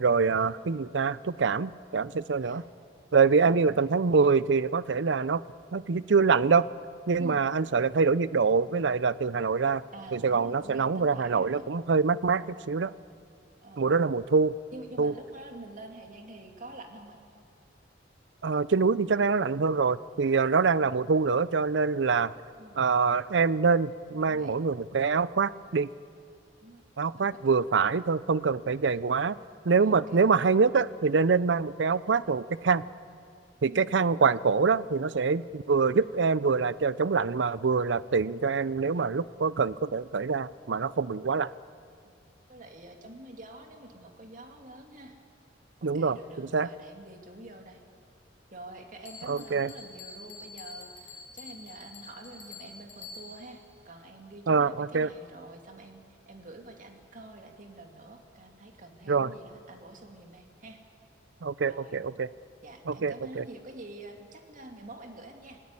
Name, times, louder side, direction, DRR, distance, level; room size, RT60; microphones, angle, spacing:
voice 1, 0.0-2.6 3.1-5.4 5.7-6.7 7.1-9.8 10.1-12.9 13.8-14.5 15.0-15.1 18.4-22.3 22.8-25.9 27.0-29.4 29.6-32.8 33.6-41.5 45.8-46.7 49.3-49.7 54.5-55.1 59.1-59.3 61.4-62.3 62.9-63.4, right 5 dB, 70° right, 18 dB, 0.5 m, -25 dB
voice 2, 3.4-3.8 7.2-7.5 9.9-11.6 13.6-13.9 14.7-17.2 22.6-22.9 24.2-24.7 26.6-26.8 27.2-27.9 29.8-30.6 33.7-34.0 39.0-39.2 42.0-45.2 45.8-47.8 48.5-60.8 61.6-62.0 62.6-65.6, right 2 dB, 45° right, 3 dB, 2.5 m, -47 dB
Bell, 49.0-53.6, left 3 dB, 40° left, 3.9 m, -47 dB
25.5 x 16.5 x 9.7 m, 2.4 s
head